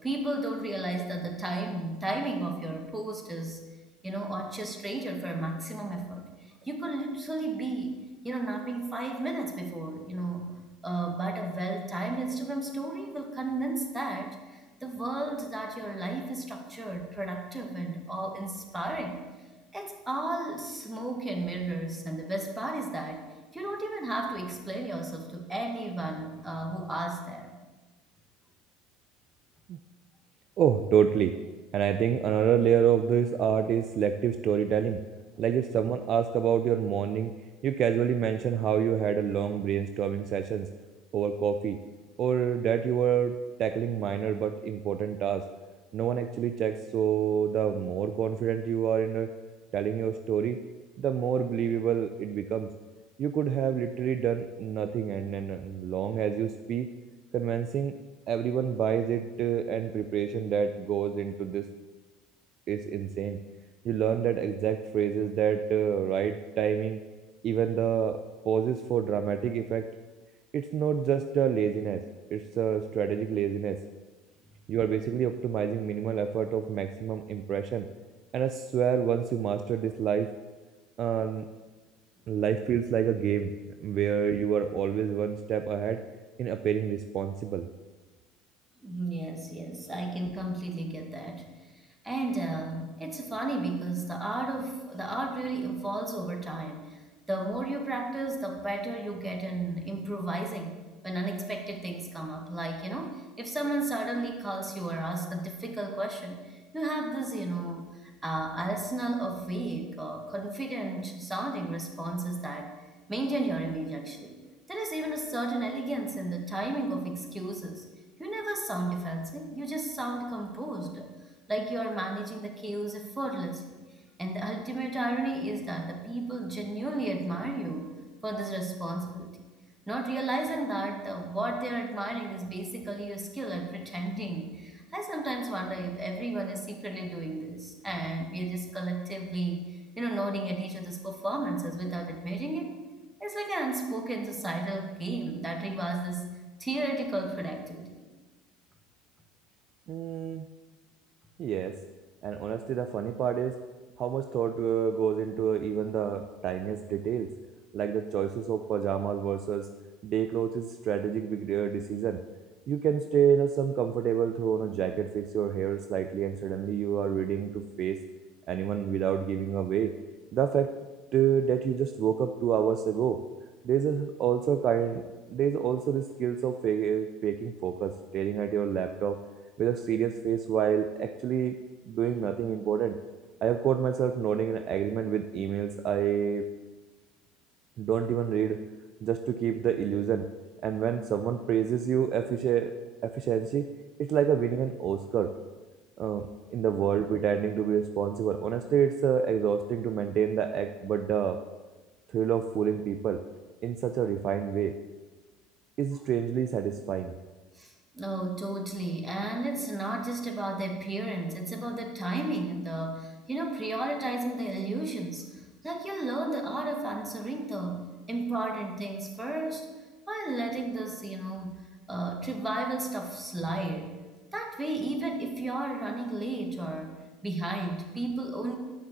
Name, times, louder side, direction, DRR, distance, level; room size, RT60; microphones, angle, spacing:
voice 1, 0.0-3.6 4.0-6.3 6.6-19.2 19.7-23.3 23.5-27.6 88.8-91.5 92.0-97.0 97.3-100.8 101.0-112.7 113.1-114.4 114.7-117.8 118.2-121.1 121.5-123.8 124.2-127.9 128.2-129.3 129.9-142.8 143.2-148.0 207.6-219.7 220.1-221.6 221.9-223.9 224.3-228.6, right 2 dB, 15° right, 2 dB, 2.1 m, -33 dB
voice 2, 30.6-31.4 31.7-35.0 35.4-37.3 37.6-40.7 41.1-41.8 42.2-45.4 45.9-49.3 49.7-50.6 51.0-52.7 53.2-56.9 57.3-57.9 58.3-61.6 62.7-63.4 63.8-67.0 67.4-68.2 68.5-69.9 70.5-72.0 72.3-73.8 74.7-77.9 78.3-80.3 81.0-81.5 82.3-83.5 83.8-86.0 86.4-87.7 149.9-150.5 151.4-151.8 152.2-153.6 154.0-157.3 157.7-159.7 160.0-162.2 162.7-168.0 168.5-169.9 170.3-170.7 171.1-173.2 173.6-175.0 175.3-179.2 179.6-181.6 181.9-183.0 183.4-186.5 187.8-188.6 189.0-190.3 190.6-192.7 193.0-193.7 194.0-195.3 196.0-201.4 202.1-203.2 203.6-204.8 205.8-207.1, right 8 dB, 50° right, 9 dB, 0.5 m, -28 dB
10.0 x 6.1 x 6.9 m, 1.2 s
hypercardioid pair, 80°, 0 cm